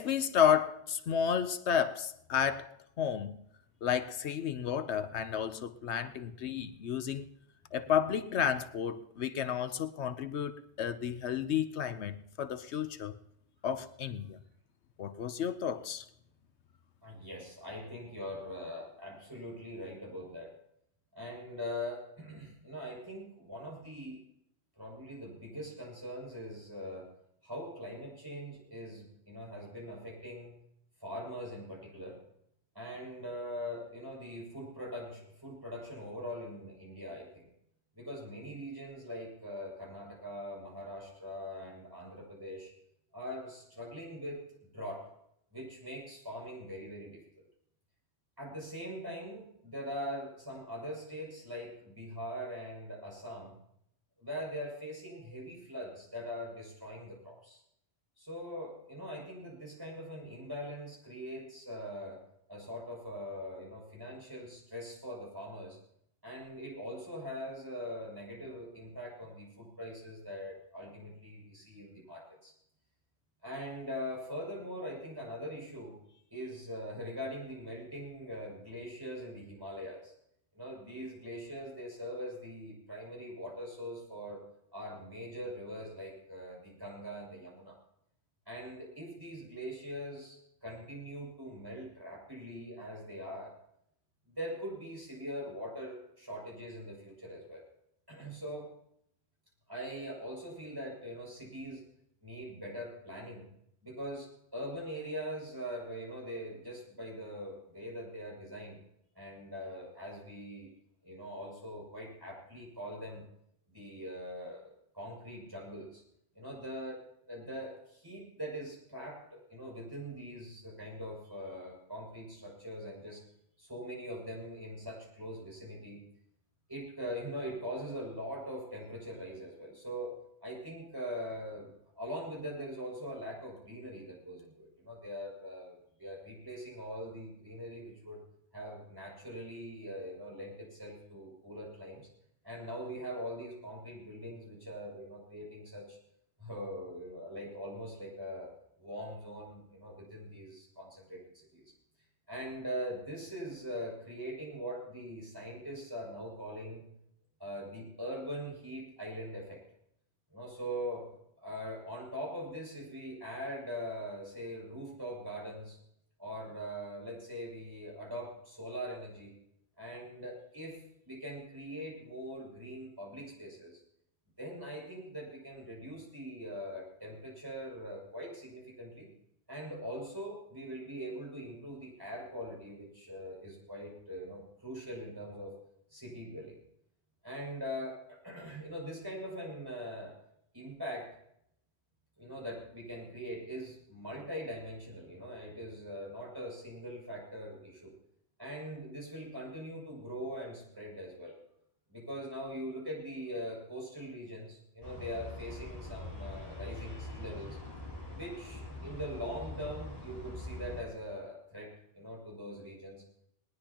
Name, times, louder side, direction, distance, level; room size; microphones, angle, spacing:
voice 1, 0.0-3.4 3.8-7.3 7.7-13.2 13.6-14.4 15.0-16.1, left 8 dB, 85° left, 1.0 m, -32 dB
voice 2, 17.0-20.5 21.1-24.2 24.8-27.1 27.4-30.5 31.0-32.2 32.7-37.5 37.9-42.7 43.1-44.4 44.7-45.1 45.5-47.4 48.4-53.6 54.2-57.6 58.2-62.2 62.5-65.8 66.2-72.5 73.4-80.1 80.5-84.4 84.7-87.8 88.5-93.5 94.3-97.6 98.1-98.7 99.7-101.8 102.2-103.4 103.8-108.8 109.1-110.7 111.0-113.2 113.7-114.6 114.9-116.0 116.3-117.0 117.3-123.2 123.6-126.0 126.7-130.1 130.4-138.2 138.5-142.0 142.4-146.0 146.4-148.5 148.8-151.6 152.3-156.8 157.4-159.6 160.3-161.1 161.4-165.8 166.2-169.3 169.8-173.8 174.4-179.1 179.5-185.5 185.9-186.6 187.2-190.2 190.5-191.1 192.2-197.9 198.4-201.4 201.9-207.6 208.1-213.0, equal, 20° right, 6.8 m, -42 dB
sound 1, 204.8-210.8, left 2 dB, 20° left, 8.1 m, -43 dB
20.0 x 20.0 x 3.0 m
omnidirectional pair, 1.1 m